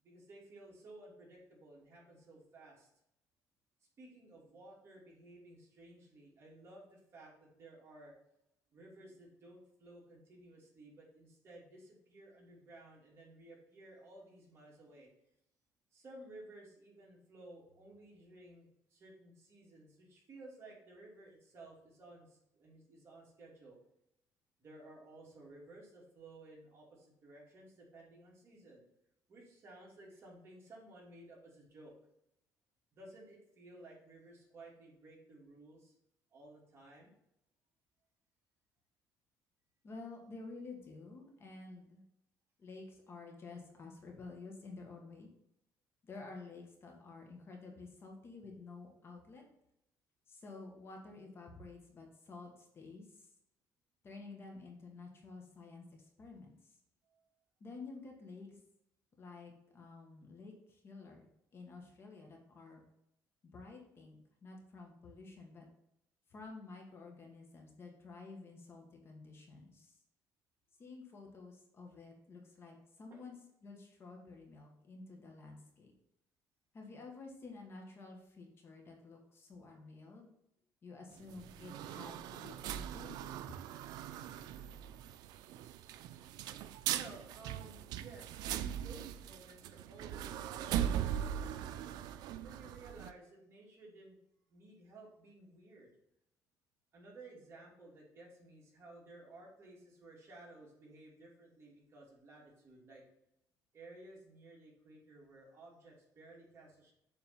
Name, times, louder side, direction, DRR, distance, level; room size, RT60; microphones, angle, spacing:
voice 1, 0.0-2.9 4.0-8.1 8.7-15.1 15.9-23.8 24.6-28.8 29.3-31.9 32.9-35.9 36.3-37.1 57.1-57.3 73.1-73.3 86.9-91.9 92.4-94.2 94.5-95.9 96.9-103.0 103.7-106.9, right 2 dB, 40° right, -3 dB, 2.9 m, -56 dB
voice 2, 39.8-42.0 42.6-45.3 46.0-49.4 50.3-53.3 54.0-56.8 57.6-58.6 59.2-62.8 63.4-65.7 66.3-70.0 70.8-73.4 73.6-75.9 76.7-80.3 80.8-83.6, left 3 dB, 35° left, 2 dB, 1.5 m, -51 dB
sound 1, 81.1-93.1, right 10 dB, 85° right, 0.4 m, -40 dB
7.4 x 3.8 x 5.4 m, 0.81 s
cardioid pair, 135°, 7 cm